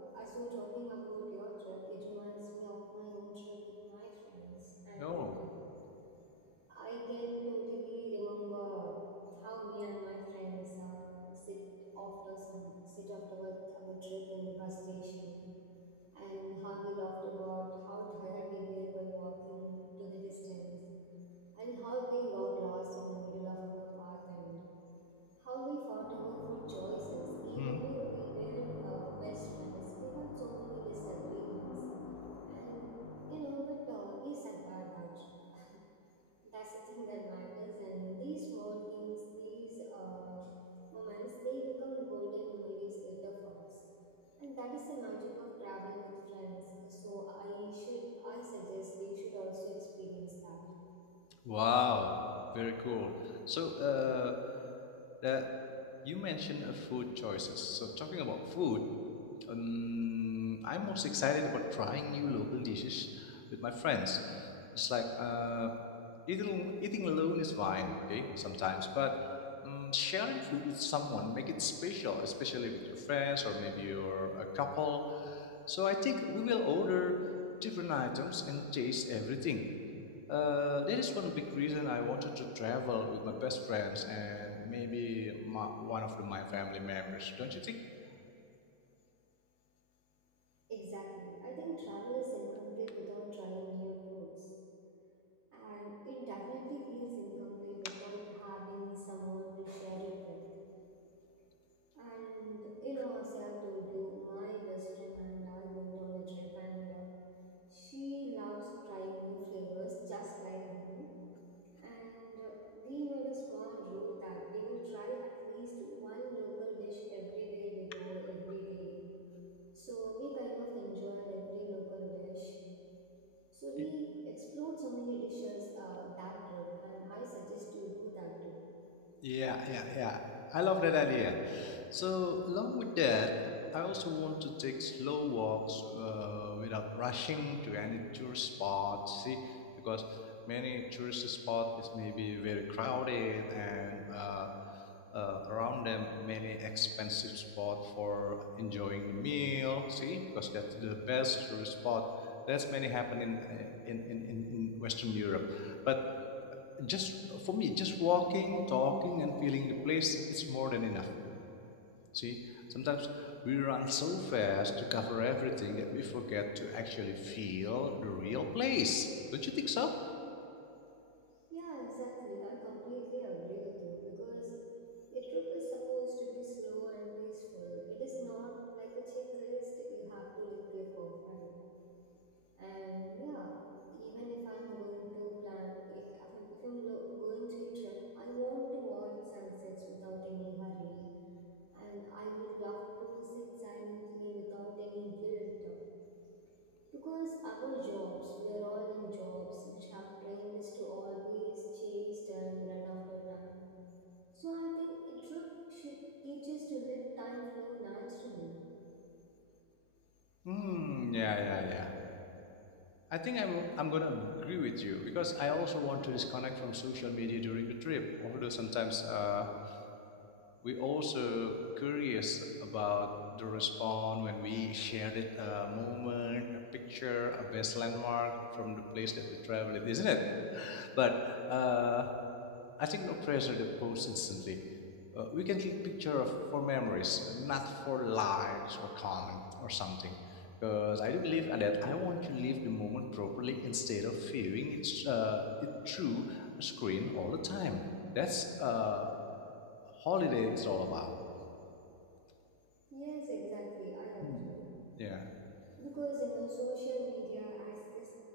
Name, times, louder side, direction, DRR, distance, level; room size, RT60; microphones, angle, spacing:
voice 1, 0.1-5.5 6.7-9.0 9.3-11.6 11.9-15.5 16.1-20.8 21.5-24.7 25.4-31.8 32.5-32.9 33.3-35.8 36.4-40.5 40.9-43.8 44.4-50.6 90.7-94.5 95.5-100.4 101.9-107.1 107.7-111.1 111.8-119.0 119.7-122.6 123.5-128.6 171.5-174.6 175.1-181.7 182.6-183.5 183.9-191.1 191.7-195.8 196.9-203.6 204.3-206.0 206.2-208.6 252.9-254.7 255.8-258.1, right 2 dB, 50° right, -2 dB, 0.9 m, -43 dB
voice 2, 5.0-5.3 27.6-27.8 51.4-52.1 52.5-54.4 55.2-55.5 56.0-58.8 59.5-65.7 66.3-69.3 69.6-77.1 77.6-79.6 80.3-87.8 129.2-130.2 130.5-133.3 133.7-139.6 139.8-140.2 140.5-144.8 145.1-156.0 156.8-161.1 162.1-169.9 210.4-211.9 213.1-219.8 220.6-226.5 226.9-230.2 230.5-232.1 232.8-234.6 235.1-245.5 245.8-247.8 248.1-249.1 250.0-251.1 254.2-254.4 255.0-255.2, left 5 dB, 80° left, 6 dB, 1.4 m, -35 dB
sound 1, 26.0-33.4, left 4 dB, 60° left, 1.0 m, -47 dB
10.5 x 4.7 x 7.8 m, 2.9 s
omnidirectional pair, 2.0 m